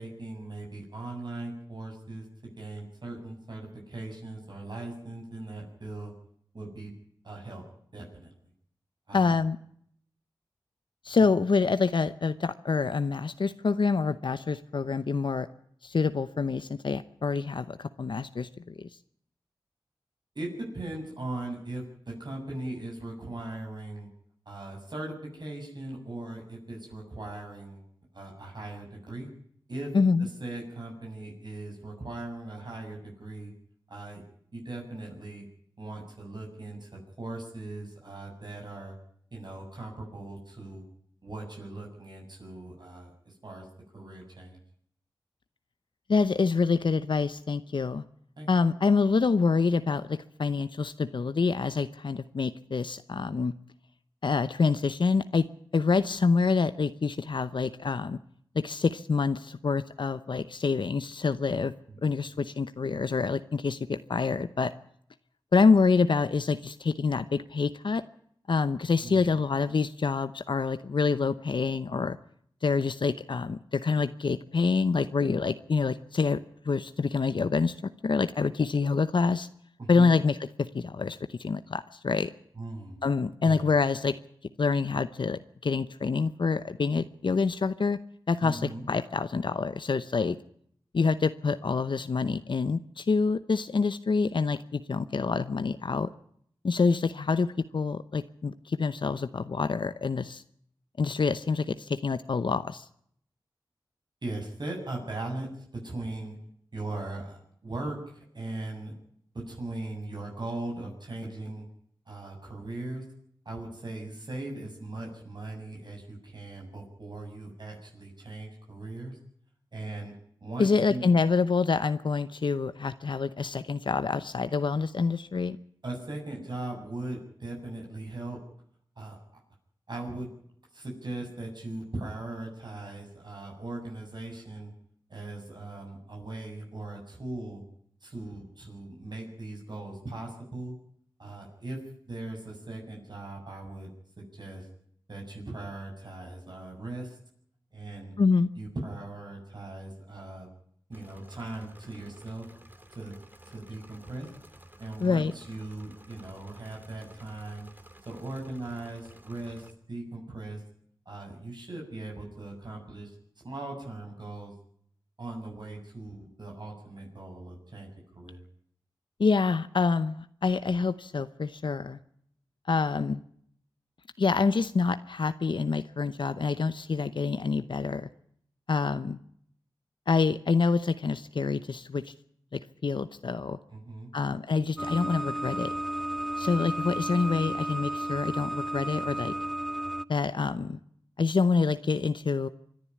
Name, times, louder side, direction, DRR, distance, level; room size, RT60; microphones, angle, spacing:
voice 1, 0.0-2.3 2.6-6.1 6.5-6.9 7.2-7.6 7.9-8.3 9.1-9.3 11.2-11.3 20.3-24.1 24.5-27.8 28.1-29.3 29.7-29.9 30.2-33.5 33.9-34.2 34.5-35.4 35.8-36.9 37.2-38.9 39.3-40.8 41.2-43.7 43.9-44.6 48.4-48.7 61.9-62.0 69.0-69.3 79.8-80.1 82.5-83.0 83.4-83.6 88.4-88.8 104.2-106.4 106.7-108.9 109.3-111.7 112.1-113.0 113.4-119.2 119.7-120.1 120.4-121.1 125.8-128.4 129.0-129.4 129.9-130.3 130.7-134.7 135.1-137.6 138.0-140.8 141.2-141.8 142.1-143.9 144.2-144.7 145.1-147.2 147.7-148.2 148.6-150.5 150.9-152.5 152.9-153.1 153.5-154.3 154.8-157.7 158.0-160.6 161.1-163.2 163.4-164.5 165.2-167.9 168.1-168.4 183.7-184.1, right 2 dB, 60° right, -1 dB, 7.6 m, -39 dB
voice 2, 9.1-9.6 11.0-15.5 15.8-18.9 29.9-30.3 46.1-48.0 48.5-53.5 54.2-55.5 55.7-58.2 58.5-61.7 62.0-64.7 65.5-68.0 68.5-72.2 72.6-76.4 76.6-77.8 78.0-79.5 79.9-82.3 83.0-84.2 84.6-88.0 88.3-90.4 90.9-96.1 96.6-100.4 101.0-102.9 120.6-125.6 148.2-148.5 155.0-155.3 169.2-172.0 172.7-173.2 174.2-178.1 178.7-179.2 180.1-182.1 182.5-183.6 184.1-185.7 186.4-189.3 190.1-190.8 191.2-192.5, left 4 dB, 70° left, 11 dB, 0.8 m, -26 dB
Engine / Mechanisms, 150.9-159.7, right 1 dB, 20° right, 2.5 m, -53 dB
sound 1, 184.8-190.0, right 1 dB, ahead, 0.8 m, -33 dB
25.5 x 10.5 x 9.8 m, 0.65 s
wide cardioid pair, 55°, 9 cm